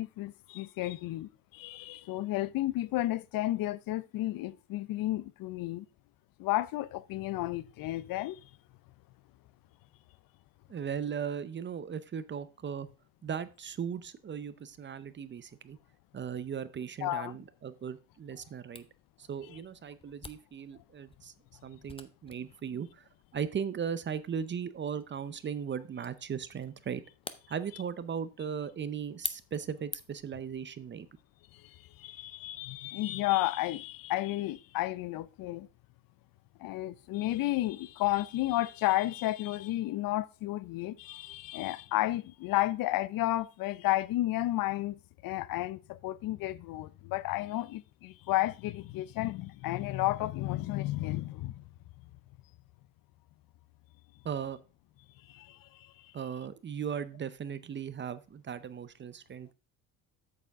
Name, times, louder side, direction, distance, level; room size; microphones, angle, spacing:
voice 1, 0.0-5.8 6.4-8.4 17.0-17.4 19.5-19.6 31.5-35.7 36.6-51.6 55.3-55.7, left 16 dB, 60° left, 0.5 m, -32 dB
voice 2, 10.7-12.9 13.2-15.8 16.1-18.9 19.2-21.3 21.6-23.0 23.3-27.0 27.5-31.1 54.2-54.6 56.1-59.5, right 7 dB, 30° right, 0.5 m, -37 dB
Camera, 18.7-30.3, left 4 dB, 15° left, 0.7 m, -48 dB
8.4 x 6.8 x 3.5 m
cardioid pair, 105°, 38 cm